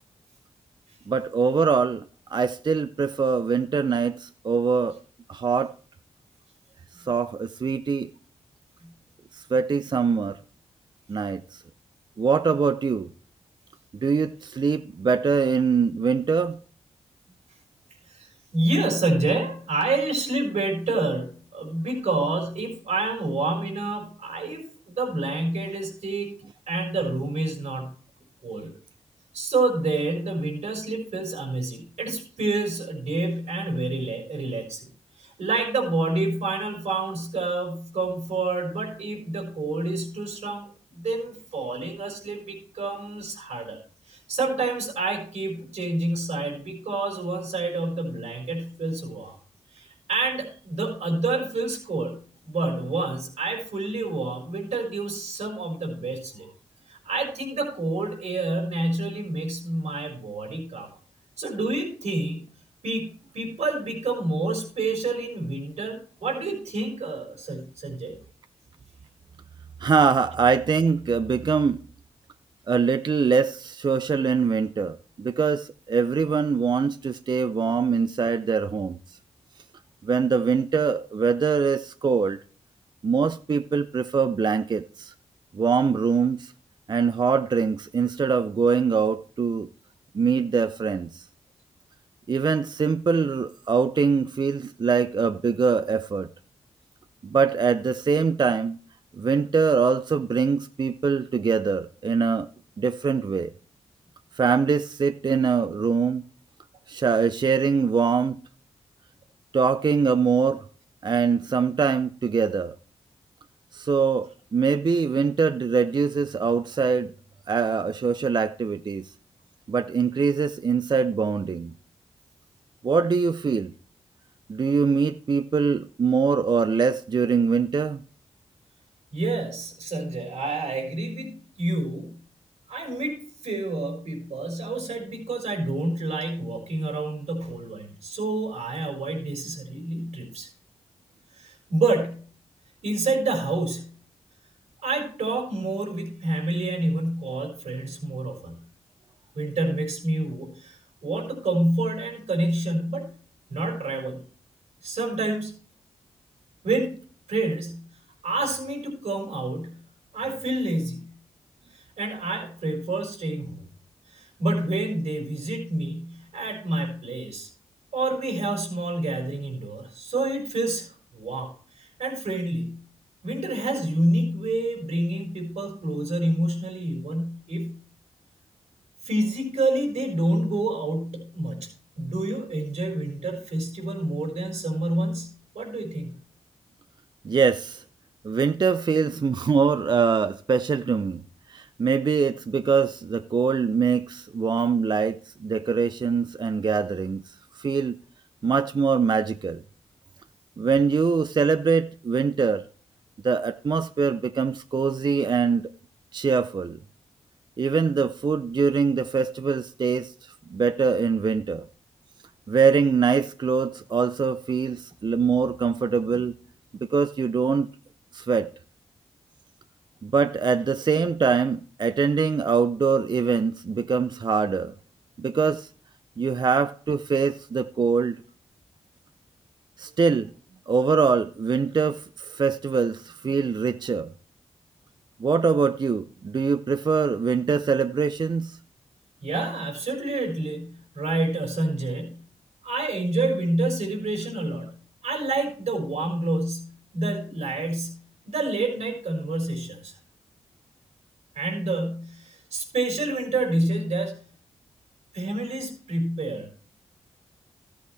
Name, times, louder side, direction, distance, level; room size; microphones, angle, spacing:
voice 1, 1.1-2.0 2.3-5.0 5.3-5.7 7.0-8.1 9.3-10.4 11.1-11.6 12.2-13.1 14.0-16.6 69.8-71.8 72.7-79.0 80.0-82.4 83.0-85.1 85.5-86.5 86.9-89.7 90.1-91.2 92.3-96.3 97.2-98.8 99.1-102.5 102.8-103.5 104.4-106.2 106.9-108.4 109.5-110.6 111.0-112.7 113.7-117.1 117.5-119.1 119.7-121.7 122.8-123.7 124.5-128.0 187.2-187.8 188.2-191.2 191.5-198.0 198.4-199.6 200.6-202.7 203.2-205.7 206.1-206.8 207.6-211.7 212.5-216.3 216.9-217.7 218.1-218.5 220.0-224.7 225.2-225.7 226.2-228.2 229.8-230.3 230.7-234.1 235.2-238.6, right 5 dB, 40° right, 0.4 m, -23 dB
voice 2, 18.1-24.7 25.0-26.3 26.7-27.9 28.4-28.7 29.3-34.9 35.2-43.8 44.1-49.4 49.7-52.2 52.4-56.5 56.9-60.9 61.4-62.4 62.8-68.1 129.1-132.2 132.7-140.5 141.4-142.2 142.8-143.9 144.8-148.6 149.3-153.1 153.5-154.2 154.8-155.5 156.6-157.0 157.3-157.9 158.2-159.8 160.1-161.1 161.7-163.6 164.1-167.5 167.9-172.8 173.2-177.8 179.0-181.7 182.0-185.3 185.5-186.1 239.2-242.2 242.6-244.7 245.0-248.0 248.2-249.9 251.3-254.2 255.1-256.5, right 2 dB, 85° right, 4.5 m, -28 dB
14.5 x 8.4 x 3.3 m
cardioid pair, 75°, 11 cm